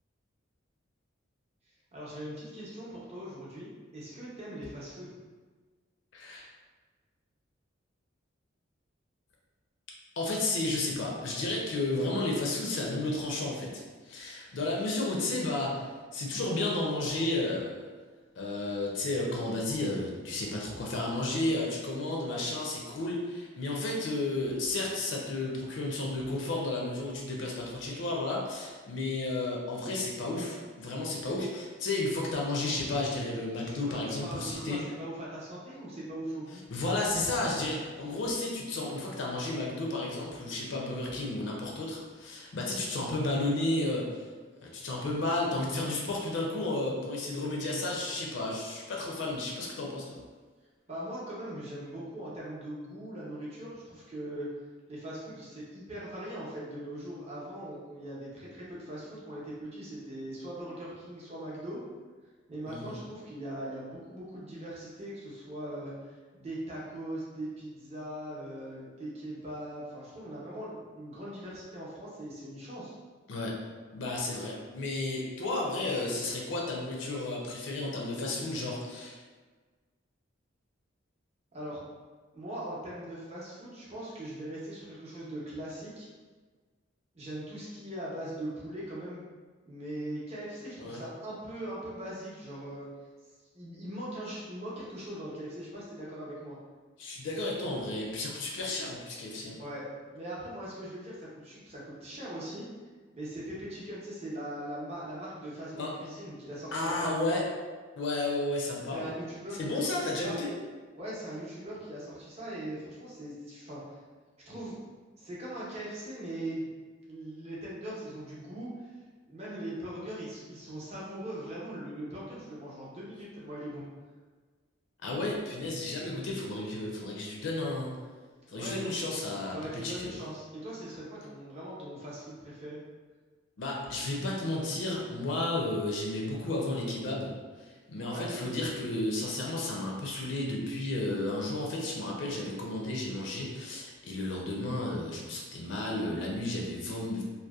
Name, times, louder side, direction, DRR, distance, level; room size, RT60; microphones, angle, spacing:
voice 1, 1.9-5.2 33.6-36.6 50.9-54.6 54.9-61.9 62.5-73.0 81.5-81.8 82.3-86.1 87.1-89.2 89.7-92.9 93.5-96.6 99.3-102.6 103.1-107.4 108.9-110.4 110.9-114.0 114.4-114.8 115.2-116.7 117.1-118.9 119.3-123.8 128.5-128.9 129.5-132.8 138.0-138.3, right 1 dB, 30° right, -7 dB, 0.6 m, -40 dB
voice 2, 6.1-6.4 10.2-17.8 18.4-34.8 36.7-44.2 44.6-50.2 62.7-63.0 73.3-73.5 73.9-79.2 90.8-91.0 97.0-99.6 105.7-105.9 106.7-107.4 107.9-109.1 109.6-110.5 125.0-127.9 128.5-129.6 129.8-130.1 133.6-137.3 137.6-147.2, left 2 dB, 70° left, -2 dB, 0.4 m, -32 dB
2.7 x 2.0 x 2.3 m, 1.4 s
head